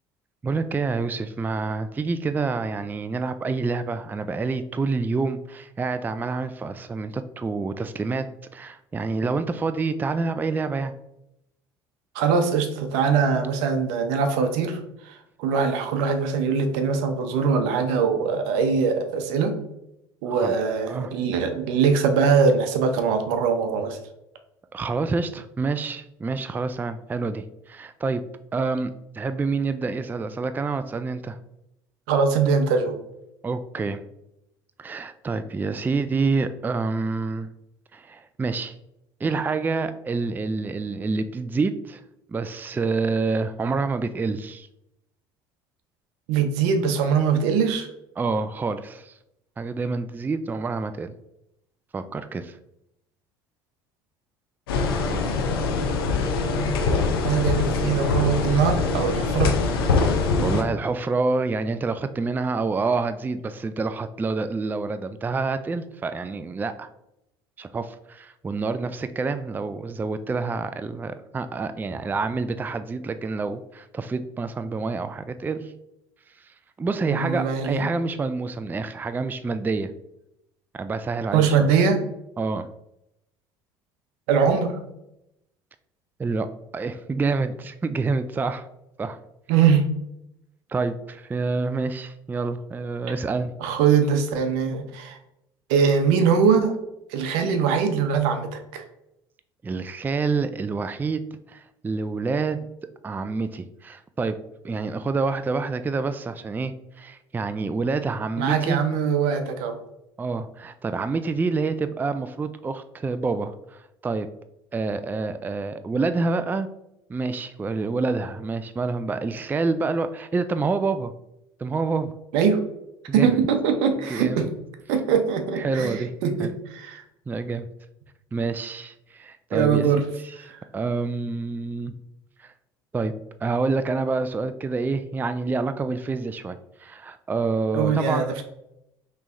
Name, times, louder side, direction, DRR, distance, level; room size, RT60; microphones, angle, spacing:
voice 1, 0.4-10.9 20.3-20.6 20.9-21.1 24.7-28.2 28.5-31.4 33.4-34.0 34.8-37.5 37.9-38.8 39.2-42.0 42.3-44.7 48.2-49.2 49.6-51.1 51.9-52.6 60.4-66.9 67.6-75.7 76.4-79.9 80.7-81.7 82.4-82.7 86.2-88.7 89.0-89.2 90.7-93.5 99.6-102.7 103.0-104.4 104.6-108.8 110.2-114.3 114.7-116.7 117.1-121.1 121.6-122.1 123.1-123.3 124.1-124.5 125.6-126.1 126.4-126.5 127.3-127.7 128.3-131.9 132.4-132.5 132.9-133.1 133.4-138.3, right 4 dB, 15° right, 11 dB, 0.3 m, -27 dB
voice 2, 12.1-19.6 20.2-24.0 32.1-33.0 46.3-47.9 57.2-59.6 77.1-77.8 81.3-82.0 84.3-84.8 89.5-89.8 93.6-95.2 95.7-96.8 97.1-98.8 108.4-109.8 122.3-122.6 123.1-124.5 124.9-127.0 129.5-130.0 130.4-130.6 137.7-138.4, right 6 dB, 75° right, 7 dB, 0.7 m, -22 dB
sound 1, 54.7-60.6, left 4 dB, 85° left, 0.6 m, -23 dB
5.4 x 3.1 x 2.5 m, 0.84 s
hypercardioid pair, 70°, 12 cm